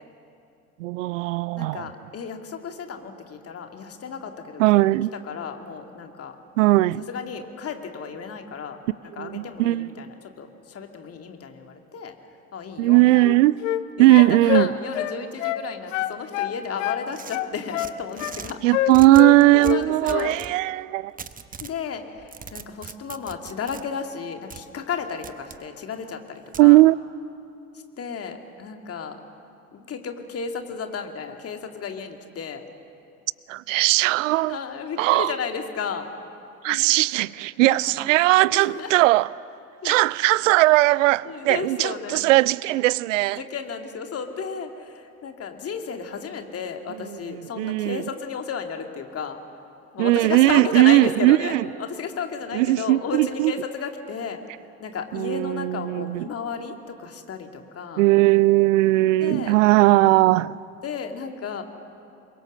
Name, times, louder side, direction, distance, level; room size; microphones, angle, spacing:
voice 1, 0.8-1.9 4.6-5.1 6.6-7.1 9.2-9.9 12.8-13.5 14.0-14.7 18.6-21.1 26.6-27.0 33.5-34.6 35.0-35.3 36.6-39.3 39.8-43.4 47.1-47.2 47.6-48.0 50.0-51.7 52.5-53.5 55.1-56.3 58.0-60.6, right 18 dB, 60° right, 0.6 m, -18 dB
voice 2, 1.6-4.8 5.2-6.4 7.1-12.1 12.5-13.3 14.0-18.6 19.5-20.4 21.6-26.8 28.0-29.2 29.7-32.6 34.5-36.1 36.7-36.8 37.2-37.3 37.7-37.9 38.5-39.0 39.8-40.0 41.2-42.2 43.3-49.4 49.9-54.4 54.8-58.1 59.2-59.5 60.8-61.6, left 6 dB, 35° left, 2.3 m, -33 dB
sound 1, 13.1-13.8 14.1-15.6 15.9-17.0 17.3-18.4 18.7-19.8 20.1-20.3, left 14 dB, 60° left, 1.0 m, -26 dB
sound 2, 17.1-18.5 18.9-20.5 21.2-21.8 22.2-23.8 24.5-24.6 25.2-25.6 26.5-26.7, right 6 dB, 20° right, 1.0 m, -39 dB
28.5 x 22.5 x 6.4 m
figure-of-eight pair, 65°, 42 cm